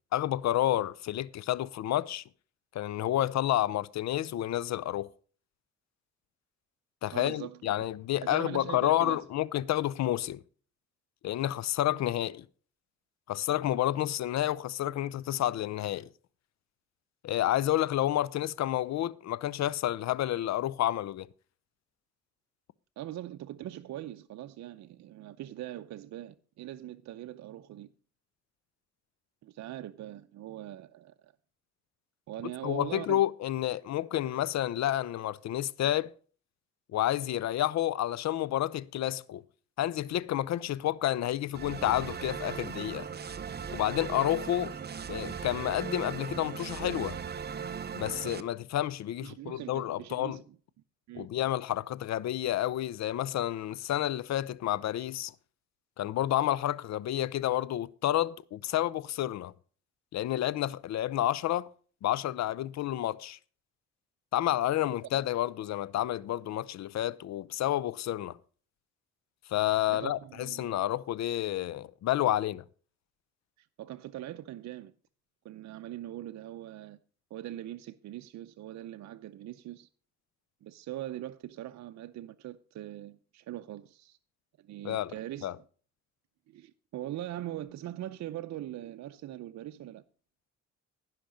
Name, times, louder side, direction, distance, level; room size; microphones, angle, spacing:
voice 1, 0.1-2.2 2.7-5.1 7.0-10.4 11.2-12.4 13.3-16.1 17.2-21.3 32.6-36.1 36.9-39.4 39.8-43.1 43.7-44.7 45.1-47.2 47.9-50.4 51.2-55.3 56.0-59.5 60.1-61.7 62.0-63.4 64.3-68.4 69.5-72.6 84.8-85.1 85.4-85.5, left 13 dB, 65° left, 0.6 m, -30 dB
voice 2, 7.1-7.6 8.2-9.2 23.0-27.9 29.4-31.3 32.3-33.2 49.2-50.6 51.1-51.3 65.1-65.2 69.9-70.7 73.6-74.9 75.4-77.0 77.3-79.9 80.6-84.2 84.6-85.6 86.5-90.0, right 13 dB, 65° right, 0.6 m, -41 dB
sound 1, 41.5-48.4, right 7 dB, 35° right, 0.7 m, -38 dB
15.5 x 5.8 x 5.1 m
cardioid pair, 90°, 30 cm